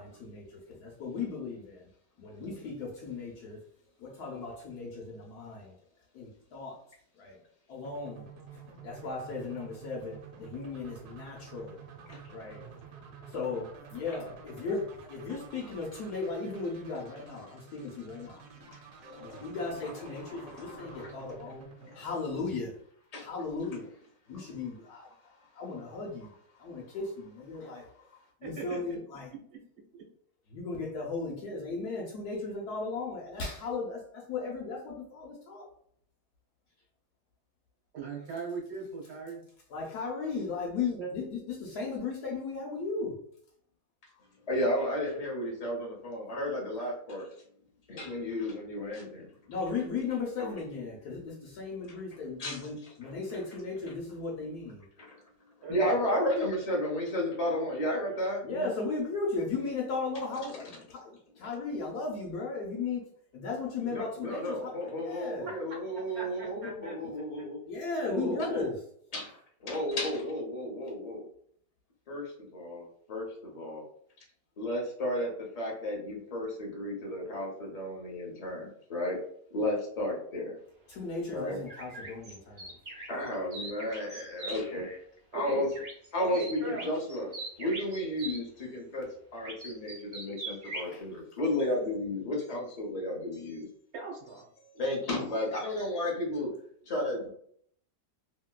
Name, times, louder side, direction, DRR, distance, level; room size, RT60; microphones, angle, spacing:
voice 1, 0.0-1.9 2.2-3.6 4.0-5.8 6.1-6.8 7.2-7.4 7.7-11.8 12.3-12.6 13.3-18.4 19.2-21.7 21.9-22.8 23.2-24.0 24.3-26.3 26.6-27.9 28.4-29.3 30.5-35.7 39.7-43.2 49.5-54.8 58.4-63.1 63.3-65.5 67.0-67.1 67.7-68.8 80.9-82.8 90.9-91.1, left 4 dB, 75° left, -2 dB, 1.1 m, -36 dB
sound 1, 7.8-22.8, right 6 dB, 70° right, 1.1 m, -50 dB
voice 2, 18.3-19.4 20.3-21.1 21.8-22.1 23.1-23.3 27.7-27.8 44.5-47.3 47.9-49.3 50.4-50.5 52.4-52.6 55.0-55.2 55.7-58.7 63.8-67.6 68.2-68.7 69.1-71.3 72.1-73.8 74.6-79.2 79.5-80.6 81.3-81.6 83.1-85.0 85.3-85.7 86.1-87.3 87.6-89.1 89.3-93.7 94.7-96.5 96.9-97.3, left 1 dB, 60° left, -1 dB, 0.4 m, -33 dB
voice 3, 28.4-29.0 29.9-30.1 37.9-39.5 41.0-41.1 55.6-55.9 66.1-67.0 67.4-67.5 68.1-68.6 85.3-85.7 86.2-86.9 93.9-94.5, right 4 dB, 50° right, -1 dB, 0.9 m, -39 dB
sound 2, 81.7-84.6 85.7-86.1 86.3-88.4 89.4-90.9, right 3 dB, 90° right, 0.3 m, -41 dB
3.0 x 2.8 x 2.2 m, 0.64 s
omnidirectional pair, 1.8 m